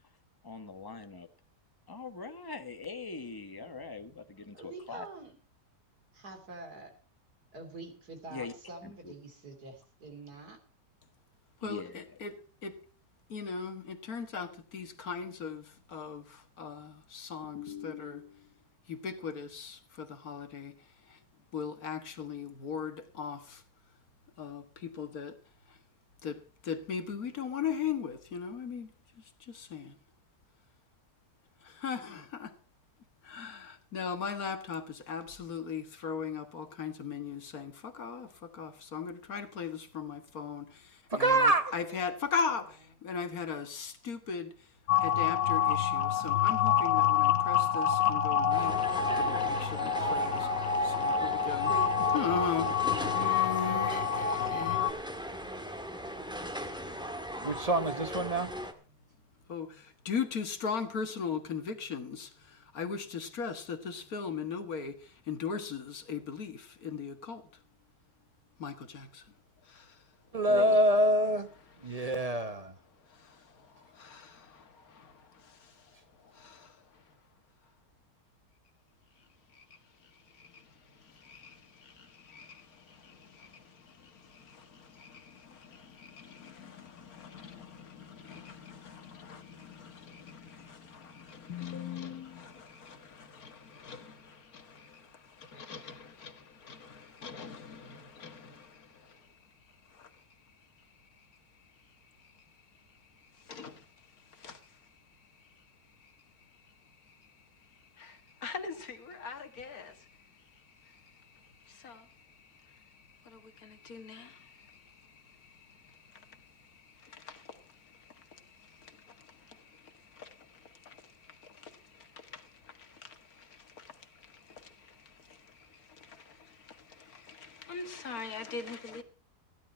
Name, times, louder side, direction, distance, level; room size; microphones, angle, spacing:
voice 1, 0.4-1.3 1.9-5.0 8.3-8.5 8.8-9.1 11.6-12.0 70.4-70.8, left 4 dB, 15° left, 1.1 m, -41 dB
voice 2, 4.5-5.4 6.1-7.0 7.5-10.6 41.7-42.0 51.4-52.3, right 3 dB, 65° right, 3.6 m, -46 dB
voice 3, 11.6-12.4 12.6-12.8 13.3-18.5 18.9-20.8 21.1-21.2 21.5-23.6 24.4-25.4 25.7-25.8 26.2-30.0 31.6-32.5 33.2-44.7 45.0-50.5 50.8-51.7 52.1-52.7 53.0-54.8 59.5-67.5 68.6-69.3 69.6-70.0 71.7-72.4 73.1-76.0 76.2-77.0 79.5-79.7 80.0-99.4 99.9-100.2 101.2-101.3 102.2-102.3 103.1-104.9 105.4-105.6 106.0-106.1 107.1-107.4 108.0-129.0, left 6 dB, 60° left, 2.1 m, -40 dB
voice 4, 41.1-41.7 57.4-58.5 70.3-71.5 71.8-72.7, right 1 dB, 30° right, 0.8 m, -26 dB
sound 1, 44.9-54.9, left 8 dB, 80° left, 1.7 m, -28 dB
Oyster Card Gates London Underground, 48.5-58.7, equal, 5° right, 1.7 m, -39 dB
16.0 x 11.5 x 4.4 m
omnidirectional pair, 1.8 m